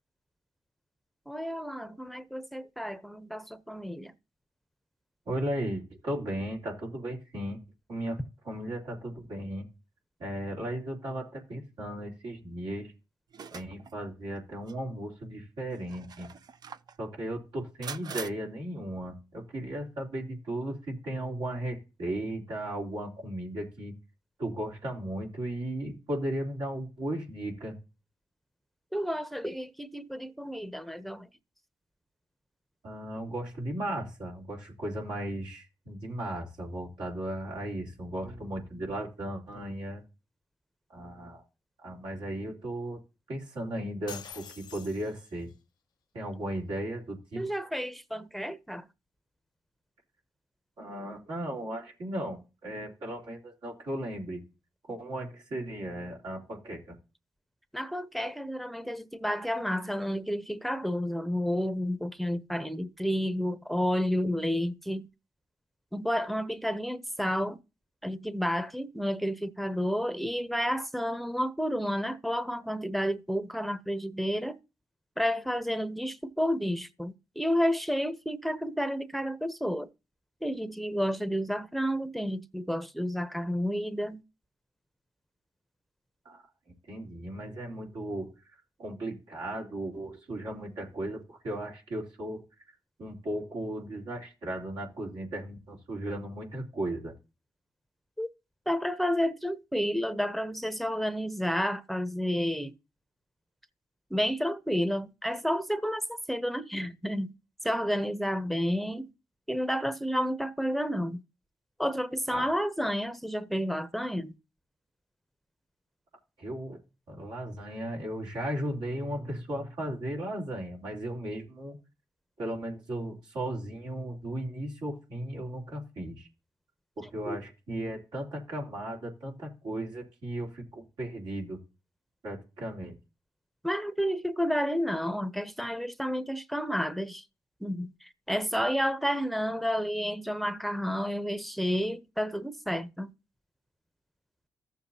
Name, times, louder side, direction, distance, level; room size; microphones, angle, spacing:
voice 1, 1.3-4.1 28.9-31.3 47.4-48.8 57.7-65.1 65.9-67.6 68.0-74.6 75.2-79.9 80.4-84.2 98.2-98.3 98.7-102.7 104.1-107.3 107.6-109.1 109.5-111.2 111.8-114.3 127.3-127.4 133.6-137.2 137.6-143.1, equal, ahead, 0.8 m, -31 dB
voice 2, 5.3-7.6 7.9-8.2 8.4-9.7 10.2-12.9 13.5-16.3 17.0-23.9 24.4-27.8 32.8-40.0 40.9-41.4 41.8-43.0 43.3-45.5 46.1-47.4 50.8-54.4 54.8-57.0 86.2-86.5 86.8-92.4 93.0-97.1 112.3-112.5 116.4-116.8 117.1-121.8 122.4-126.3 127.0-131.6 132.2-132.9, right 1 dB, 80° right, 3.3 m, -36 dB
Metallic Clanking, 13.3-14.0 14.7-14.8 15.7-17.0 17.8-18.3, right 6 dB, 55° right, 0.5 m, -42 dB
sound 1, 44.1-45.5, left 8 dB, 70° left, 0.9 m, -46 dB
14.0 x 7.2 x 2.8 m
cardioid pair, 55°, 8 cm